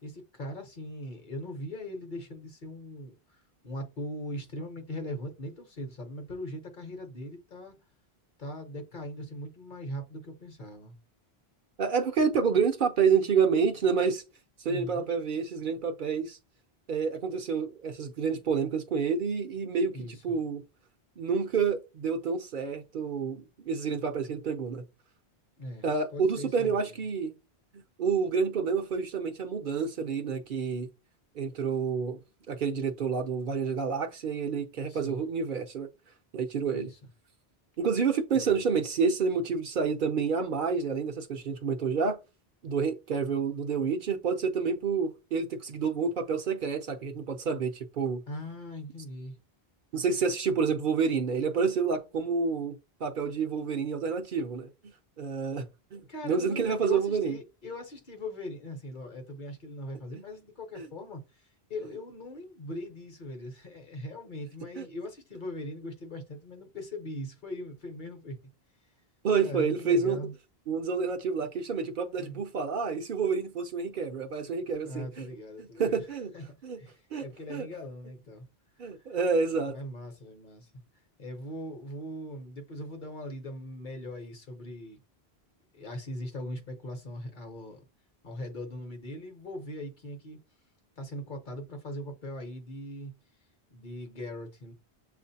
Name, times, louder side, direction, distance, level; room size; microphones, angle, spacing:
voice 1, 0.0-7.7 8.4-11.0 14.7-15.1 19.9-20.2 25.6-25.9 26.1-27.0 34.9-35.2 36.7-37.0 38.3-38.5 48.3-49.4 56.1-68.4 69.4-70.3 72.2-72.4 74.8-76.0 76.3-76.4 76.8-78.5 79.7-80.7 81.2-85.0 85.7-87.8 88.2-90.4 91.0-93.1 93.7-94.7, left 1 dB, 50° left, 1.0 m, -40 dB
voice 2, 11.8-14.2 14.6-16.4 16.9-20.6 21.2-24.8 25.8-27.3 27.7-30.9 31.3-32.2 32.5-35.9 36.3-36.9 37.8-42.2 42.6-48.2 49.9-54.7 55.2-57.4 60.8-60.9 64.8-64.9 69.2-70.2 70.7-75.3 75.6-76.3 76.6-76.8 77.1-77.2 77.5-77.7 78.8-79.7, right 5 dB, 60° right, 0.7 m, -29 dB
7.1 x 2.5 x 2.7 m
omnidirectional pair, 1.1 m